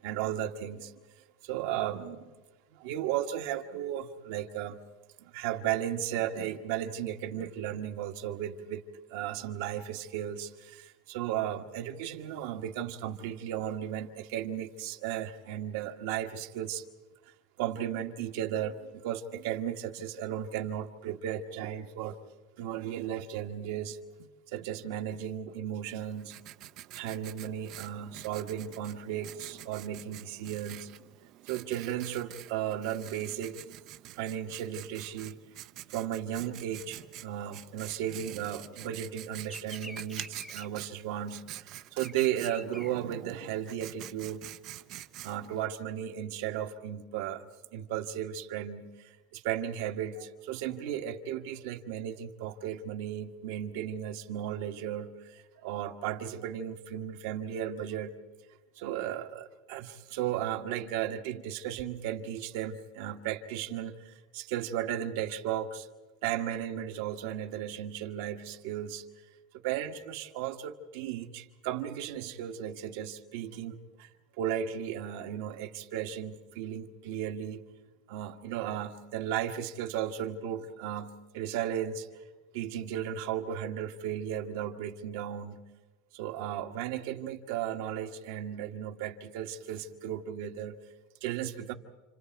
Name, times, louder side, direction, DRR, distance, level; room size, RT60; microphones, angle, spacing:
voice 1, 0.0-0.9 1.4-2.3 2.8-4.8 5.2-8.8 9.1-16.8 17.6-22.2 22.6-24.0 24.5-26.4 26.9-30.9 31.5-33.6 34.2-35.4 35.9-44.5 45.2-48.9 49.3-58.2 58.7-65.9 66.2-69.0 69.6-74.1 74.4-77.6 78.1-82.2 82.5-85.6 86.1-90.8 91.2-91.7, right 10 dB, 65° right, 4 dB, 1.7 m, -35 dB
Writing, 25.9-45.7, right 14 dB, 45° right, 0.7 m, -47 dB
Bird vocalization bird call bird song, 35.9-38.8 39.0-43.8, left 1 dB, 5° left, 0.9 m, -48 dB
29.5 x 26.5 x 4.7 m, 1.2 s
supercardioid pair, 150°, 0 cm